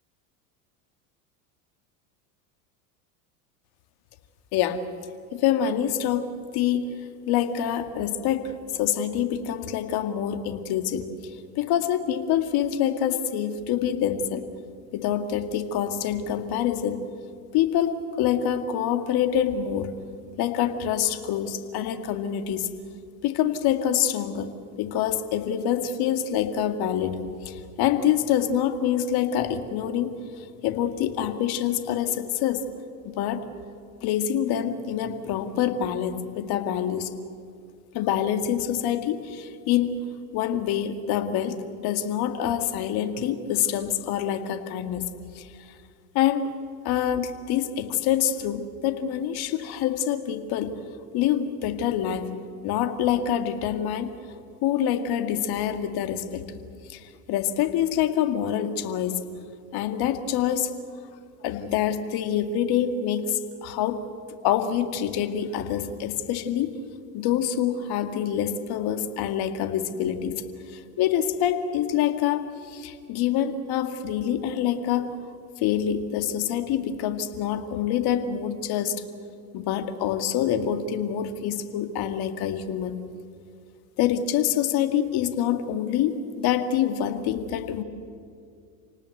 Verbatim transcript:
Yeah, if a money stop the like a respect, society becomes like a more inclusive because the people feels like a safe to be themselves without that the constant comparison. People like a cooperated more, like a trust grows and a communities becomes like a stronger because everyone feels like a valid, and this does not mean like a ignoring about the ambitions or a success, but placing them in a proper balance with the values. A balancing society in one where the wealth does not uh, silently wisdoms or like a kindness, and uh, this extends through that money should help our people live better life, not like a determine who like a desire with a respect. Respect is like a moral choice, and that choice uh, that the everyday makes how how we treated the others, especially those who have the less powers and like a visibilities. We respect is like a given a freely and like a fairly. The society becomes not only that more just, but also about the more peaceful and like a human. The richer society is not only that the one thing that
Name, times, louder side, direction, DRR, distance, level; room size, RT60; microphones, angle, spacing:
voice 1, 4.5-4.9 5.3-6.9 7.3-11.1 11.6-14.5 14.9-17.1 17.5-19.9 20.4-22.7 23.2-32.6 33.1-33.4 34.0-37.2 37.9-40.0 40.3-45.1 45.4-45.7 46.1-46.5 46.8-50.7 51.1-54.1 54.6-56.5 56.9-59.2 59.7-60.7 61.4-64.1 64.4-66.7 67.1-70.4 70.7-75.2 75.6-79.0 79.5-83.0 84.0-87.8, left 10 dB, 55° left, 8 dB, 2.2 m, -26 dB
28.5 x 18.5 x 8.0 m, 2.4 s
hypercardioid pair, 90°, 45 cm